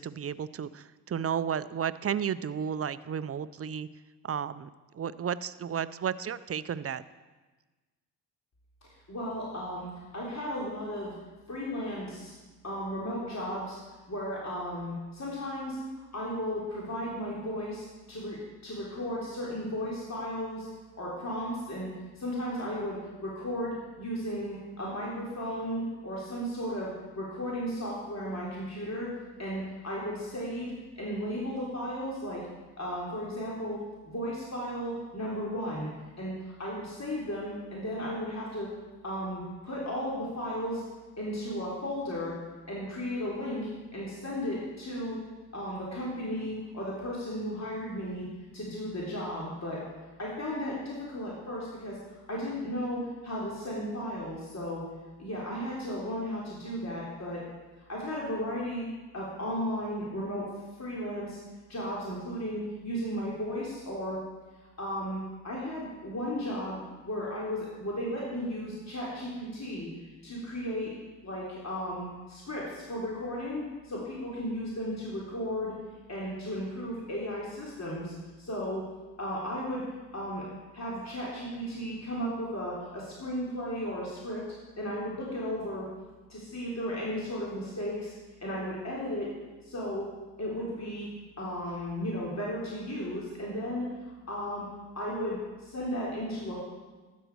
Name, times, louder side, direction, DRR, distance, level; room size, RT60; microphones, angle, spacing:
voice 1, 0.0-3.9 4.2-4.7 4.9-7.0, right 8 dB, 30° right, 16 dB, 0.5 m, -33 dB
voice 2, 9.1-11.1 11.5-12.3 12.6-13.8 14.1-15.8 16.1-18.4 18.6-20.7 21.0-21.9 22.2-29.1 29.4-32.4 32.8-33.8 34.0-35.9 36.2-38.7 39.0-40.8 41.2-42.3 42.7-45.2 45.5-48.3 48.5-49.8 50.2-54.8 55.2-57.4 57.9-58.9 59.1-60.5 60.8-61.4 61.7-64.2 64.8-66.8 67.0-70.9 71.2-75.7 76.1-78.8 79.2-79.8 80.1-80.4 80.7-84.4 84.8-85.9 86.3-88.1 88.4-89.3 89.6-90.1 90.4-91.1 91.4-94.6 95.0-96.6, equal, 35° left, -5 dB, 3.5 m, -35 dB
12.5 x 9.5 x 4.7 m, 1.3 s
hypercardioid pair, 40°, 48 cm